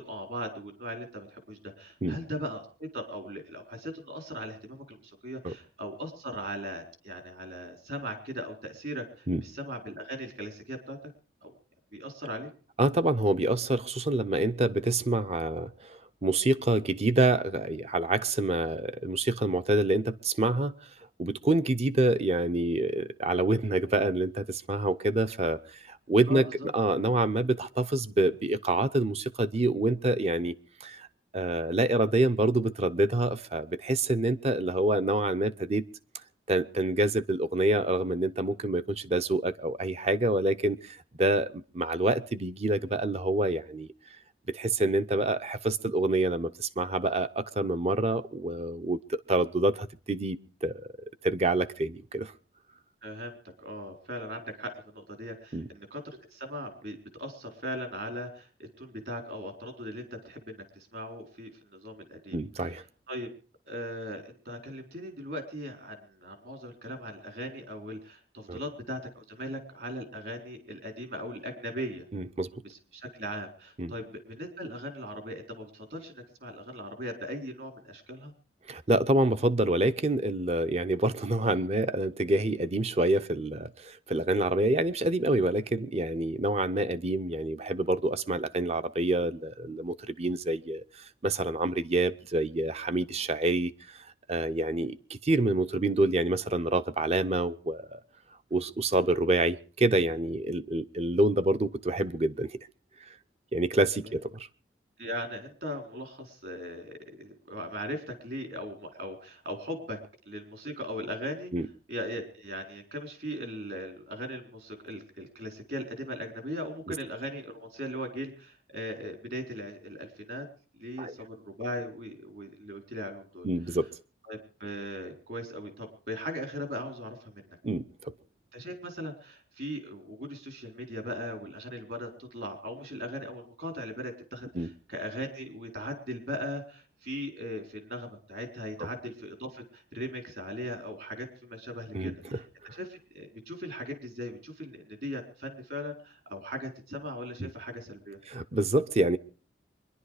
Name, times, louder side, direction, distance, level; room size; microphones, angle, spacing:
voice 1, 0.0-11.0 11.4-11.5 11.9-12.5 26.3-26.7 53.0-56.0 56.3-62.8 63.1-63.3 63.7-72.1 72.6-78.3 104.0-104.2 105.0-110.0 110.3-111.5 111.9-120.5 120.7-123.8 124.2-127.6 128.5-148.2, equal, 60° right, 4.1 m, -39 dB
voice 2, 12.8-20.7 21.2-30.5 30.8-31.1 31.3-35.8 36.5-43.9 44.5-50.8 51.2-52.3 55.5-55.7 62.3-62.8 68.5-68.6 72.1-72.5 73.8-73.9 78.7-98.0 98.5-102.6 103.1-103.2 103.5-104.5 111.5-111.7 121.0-121.1 123.4-123.9 127.6-128.1 134.5-134.7 138.8-138.9 141.9-142.4 142.7-142.8 147.4-147.5 148.3-149.2, right 2 dB, 35° right, 0.7 m, -27 dB
24.5 x 11.0 x 4.9 m
head